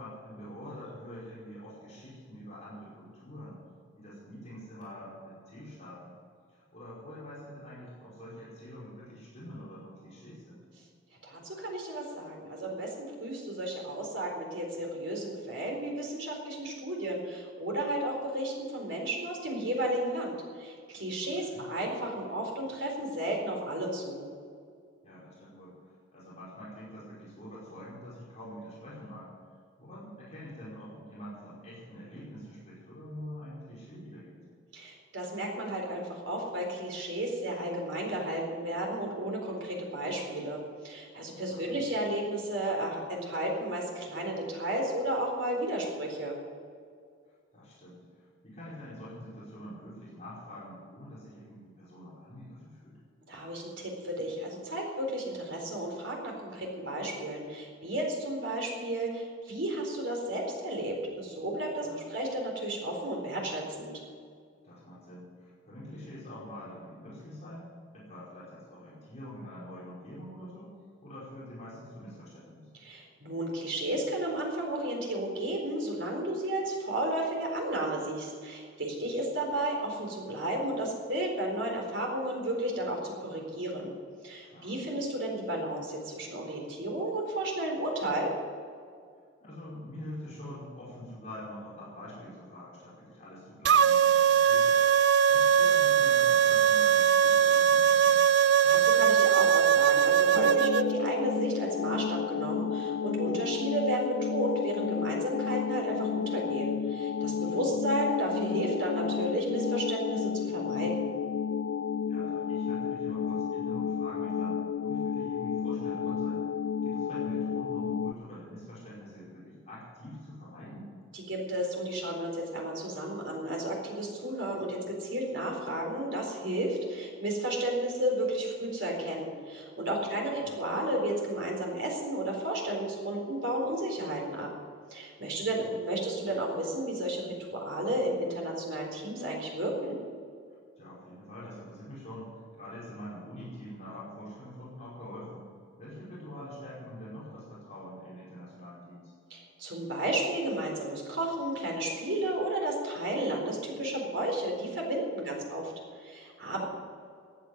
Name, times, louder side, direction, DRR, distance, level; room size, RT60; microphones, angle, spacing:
voice 1, 0.0-3.6 4.0-6.1 6.5-10.6 21.2-21.7 25.0-29.3 29.8-34.4 41.5-41.8 47.5-53.0 61.8-62.1 64.6-70.7 71.0-72.8 84.4-85.0 89.4-94.8 95.3-98.2 107.3-107.5 112.1-116.5 116.8-120.9 130.0-130.6 135.6-136.0 140.8-145.4 145.8-149.1 155.2-155.8 156.5-156.6, equal, 35° left, -9 dB, 5.0 m, -45 dB
voice 2, 11.2-24.2 34.7-46.3 53.3-63.9 72.8-83.9 84.2-88.3 98.6-111.1 121.1-134.5 134.9-140.0 149.3-155.7 156.0-156.6, right 1 dB, 75° right, 0 dB, 4.3 m, -33 dB
sound 1, 93.7-100.9, right 8 dB, 60° right, 0.4 m, -22 dB
sound 2, 100.3-118.1, left 7 dB, 85° left, 0.4 m, -32 dB
15.0 x 9.3 x 8.3 m, 2.1 s
head